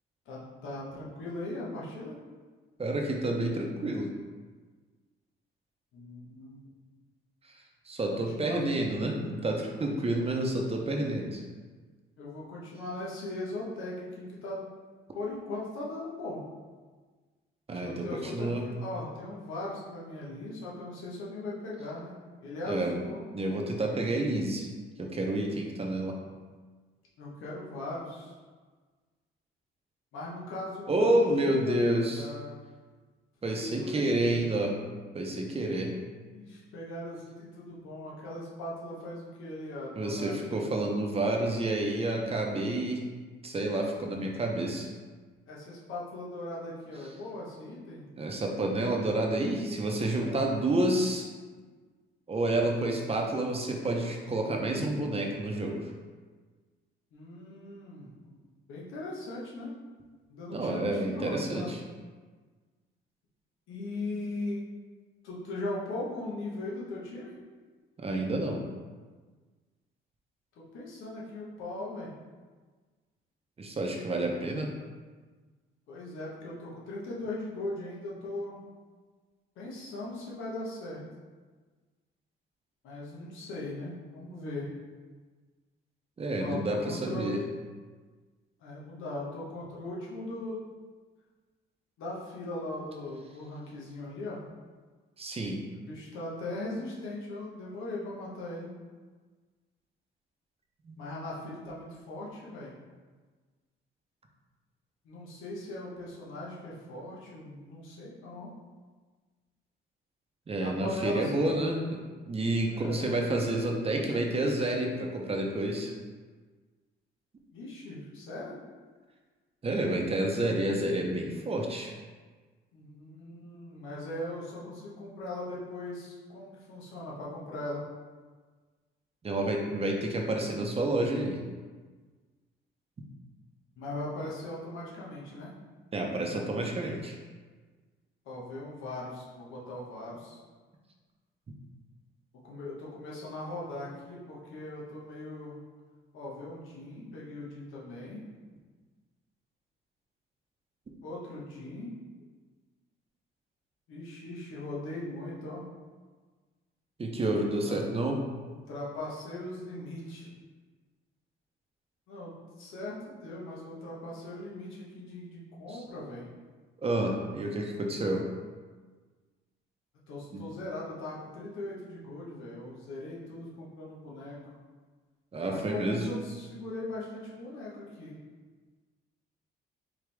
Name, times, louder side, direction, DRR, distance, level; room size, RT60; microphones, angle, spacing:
voice 1, 0.3-2.2 5.9-6.6 8.1-8.6 12.2-14.6 15.1-16.4 17.7-23.3 27.2-28.3 30.1-32.6 33.5-34.4 36.3-40.5 45.5-48.1 50.1-50.4 57.1-58.4 58.7-59.7 60.3-61.8 63.7-64.6 65.2-67.4 70.6-72.1 75.9-78.6 79.6-81.0 82.8-84.7 86.4-87.4 88.6-90.6 92.0-94.4 95.7-98.7 101.0-102.7 105.0-108.5 110.6-111.3 112.7-113.1 117.5-118.6 122.7-127.8 133.8-135.5 138.2-140.4 142.4-145.6 146.1-148.2 151.0-151.9 153.9-155.6 157.6-158.2 158.5-160.3 162.1-166.3 170.1-174.5 175.5-178.2, left 2 dB, 90° left, -5 dB, 1.1 m, -39 dB
voice 2, 2.8-4.1 7.9-11.4 17.7-18.7 22.6-23.0 23.3-24.7 25.0-26.2 30.9-32.3 33.4-34.7 35.1-35.9 39.9-43.0 43.4-44.9 48.2-51.3 52.3-55.8 60.5-61.8 68.0-68.6 73.6-74.7 86.2-87.4 95.2-95.6 100.8-101.0 110.5-112.0 112.3-115.9 119.6-121.9 129.2-131.4 135.9-137.2 157.0-158.2 165.7-165.8 166.8-168.2 170.3-170.5 175.3-176.1, right 1 dB, 30° right, 1 dB, 0.8 m, -29 dB
4.8 x 2.9 x 3.4 m, 1.4 s
cardioid pair, 90°, 20 cm